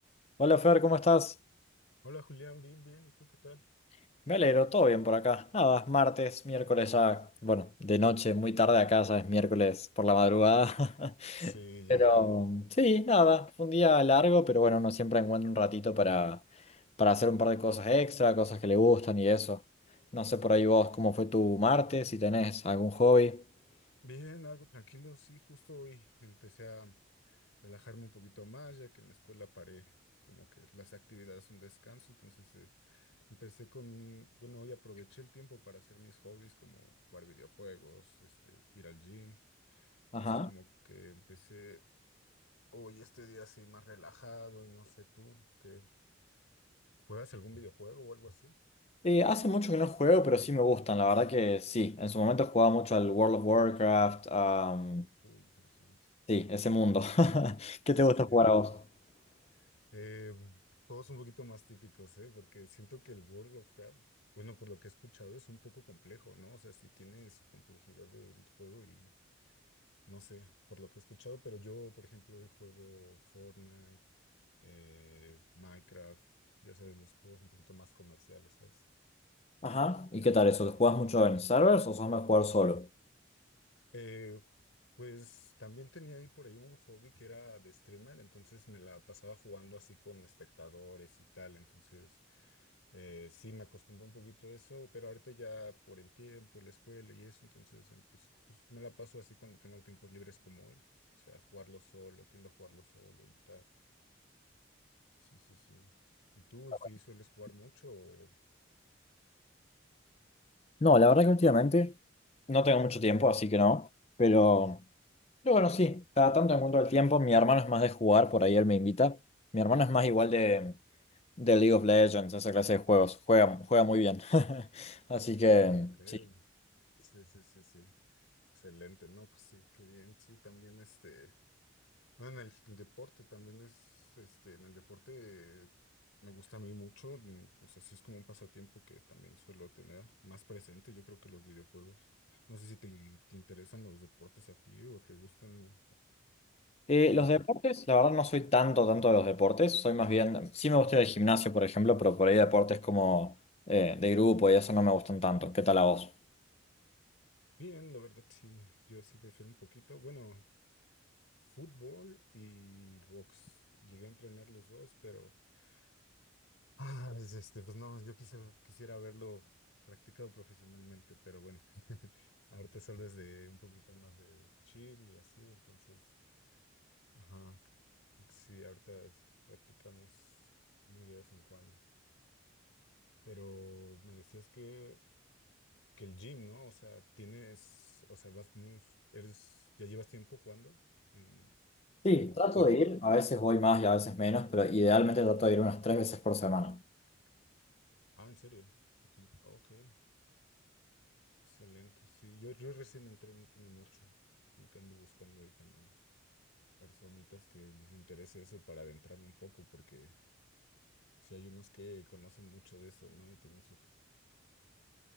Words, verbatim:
Hola Fer, ¿cómo estás? Hola Julián, bien, bien, ¿y tú qué tal? Me alegro, todo bien por acá. Nada, martes, miércoles ya, bueno, de noche, muy tarde acá, ya es miércoles por la madrugada. Sí, ya. Pero sí, nada, fue un día largo, pero bueno, uno siempre encuentra un ratito para, para hacer un par de cosas extra, cosas que le gustan y eso. No sé por ahí vos cómo fue tu martes, si tenés algún hobby. Bien, algo tranquilo, sí, justo hoy empecé a relajarme un poquito más, ya que en la escuela paré como que las actividades un descanso, entonces eh, empecé con, bueno, hoy aproveché el tiempo para hacer mis hobbies como jugar videojuegos, este, ir al gym, entonces Ajá. como que empecé hoy este día así más relajado y no sé tú, ¿qué? ¿Juegas algún videojuego o algo así? Eh, hace mucho que no juego, pero sí me gustan, la verdad que sí. En su momento jugaba mucho al World of Warcraft, am, Uh, interesante. sí, ese mundo. ¿Qué te gusta jugar a vos? Eh, Juegos un poquito más típicos, ¿eh? Porque siento que el World of Warcraft, bueno, por lo que he escuchado, es un poco complejo, ¿no? O sea, sí tiene su complejidad del juego y no sé, por lo que he escuchado, pero yo, por ejemplo, hoy juego Fortnite, eh, Minecraft, ya sabes, los juegos un poquito más comerciales, ¿sabes? Ajá. ¿Y qué tal eso? ¿Te juegas mucho en servers o sos más jugar solo? Eh, pues también tenía ahí por ahí un hobby que era de streamer, entonces me la pasaba jugando así con espectadores y tal, entonces Eh, sí, me acostumbré un poquito a eso, pero ahorita ya por el tiempo, la escuela y eso, entonces eh, pues, pues, me la paso así cuando tengo tiempos libres como hoy. O sea, jugarlo solo, tiendo a jugarlo solo y tal. Sí, sí, sí. ¿Y tú sí sueles jugar mucho o...? No, la verdad que últimamente no tengo mucho tiempo, así que no. Pero, pero bueno, sí, cada tanto encuentro el tiempo. Mi hermano es más de jugar, por ahí él me invita. Mi hermano es más igual de, de League of Legends, esa clase de juegos. Juega, juega muy bien. Así que Ok. sí. Sí, sí, sí, sí. Excelente, ¿no? Pues sí, qué bien. Sí, también este... Bueno, en el, el deporte también es... Este, en el deporte eh, me gusta a mí mucho. mm, O sea, sí es como un pasatiempo que también suelo tener más presente, yo creo que los videojuegos. No sé si te, te interesan los deportes a ti o te gustan. Eh, los deportes, la verdad no soy tanto, tanto de los deportes, soy más bien, sí me gusta ir al gimnasio, por ejemplo, pero por ahí deportes como eh, de grupo y eso no me gustan tanto. ¿Qué tal a vos? Bien, la verdad sí, yo sí prefiero un poquito. Bueno, fútbol y box. Llegué a entrenar los dos, pero ah, es este, pues no, yo quise, quisiera haberlo practicado profesionalmente, pero bueno, ahorita solo es de un poquito más de chill y así, entonces, ajá, sí, ahorita practicamos muy de vez en cuando. Pero me decías que, que el gym, ¿no? O sea, tienes, o sea, vas muy, eres, ya llevas tiempo jugando en Sí, trato de ir, a veces voy más y a veces menos, pero idealmente trato de ir unas tres veces por semana. Ah, ¿en serio? Ok, excelente. Sí, yo, yo recién entré, no tiene mucho. Como que ando buscando ahí también personitas que les interese eso para adentrarme un poco, porque si hay unos que conocen mucho de eso, ¿no? Y tienen su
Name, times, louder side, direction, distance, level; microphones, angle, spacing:
voice 1, 0.4-1.3 4.3-11.5 11.9-16.4 17.0-19.6 20.1-23.4 40.1-40.5 49.0-55.1 56.3-58.8 79.6-82.9 110.8-111.9 112.5-113.9 114.2-114.8 115.4-119.2 119.5-120.7 121.4-125.9 146.9-153.3 153.7-156.1 192.0-196.8, left 2 dB, 30° left, 0.6 m, -27 dB
voice 2, 2.0-3.6 11.4-12.2 24.0-27.0 27.3-30.0 30.3-39.4 39.7-41.8 42.7-45.9 47.1-48.6 55.2-56.0 58.2-58.5 59.9-60.6 60.9-64.0 64.4-69.1 70.1-74.0 74.6-76.2 76.6-78.8 83.9-84.5 85.0-100.8 101.3-103.6 105.3-105.9 106.4-108.3 126.0-126.4 127.1-127.9 128.5-131.3 132.2-135.7 136.2-145.8 147.2-147.4 157.6-160.4 161.5-165.9 166.8-169.5 169.9-176.0 177.1-177.6 178.3-179.1 179.5-180.3 180.9-181.8 183.2-185.0 186.0-190.8 191.1-191.6 192.1-192.9 198.1-198.7 199.2-199.9 201.5-204.1 204.6-205.9 206.8-210.2 211.2-213.9, left 2 dB, 90° left, 4.6 m, -52 dB
head